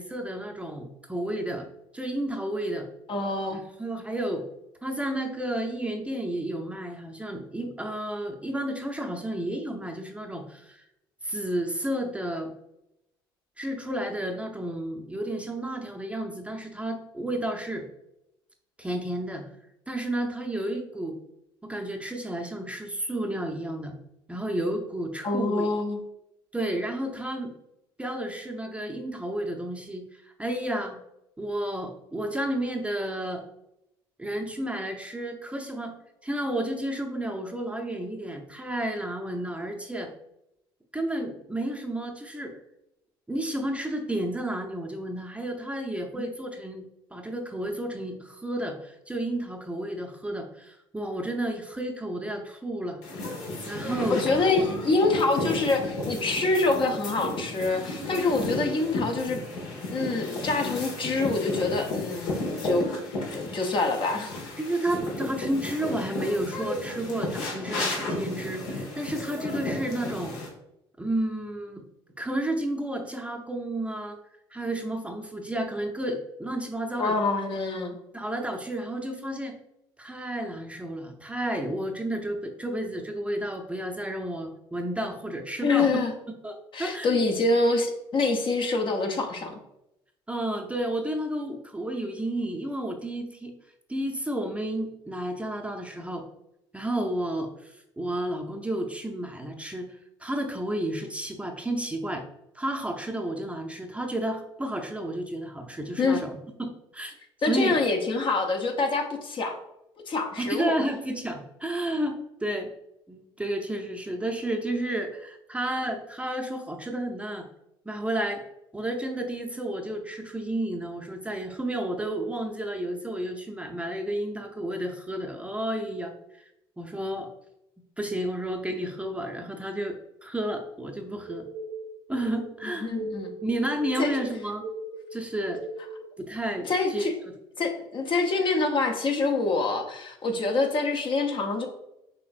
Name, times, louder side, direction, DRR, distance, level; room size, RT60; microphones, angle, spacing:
voice 1, 0.0-1.7 1.9-2.9 3.5-4.5 4.8-10.8 11.2-12.5 13.6-17.9 18.8-19.4 19.9-21.2 21.6-24.0 24.3-25.7 26.5-27.5 28.0-31.0 31.4-33.4 34.2-36.0 36.2-40.1 40.9-42.6 43.3-53.0 53.7-54.2 54.6-54.7 63.8-63.9 64.6-70.4 71.0-71.8 72.2-74.2 74.5-77.2 78.1-79.6 80.0-86.1 86.4-87.2 90.3-93.5 93.9-96.2 96.7-102.2 102.5-106.3 106.6-107.1 107.5-107.8 110.4-112.7 113.1-117.5 117.9-118.4 118.7-126.5 126.8-127.3 128.0-131.5 132.1-132.9 133.4-134.7 135.1-135.6 136.2-137.1, right 1 dB, 10° right, 4 dB, 0.6 m, -31 dB
voice 2, 3.1-3.6 25.2-26.0 54.1-59.4 59.9-62.9 63.3-64.5 77.0-77.9 85.6-86.1 86.7-89.6 106.0-106.2 107.4-109.6 110.1-110.7 132.8-133.3 134.0-134.1 136.7-137.1 137.6-141.7, left 3 dB, 45° left, 3 dB, 0.9 m, -26 dB
sound 1, 53.0-70.5, left 2 dB, 75° left, 1.2 m, -33 dB
sound 2, 131.3-136.1, right 2 dB, 65° right, 0.5 m, -39 dB
5.9 x 3.4 x 2.5 m, 0.85 s
hypercardioid pair, 60°, 12 cm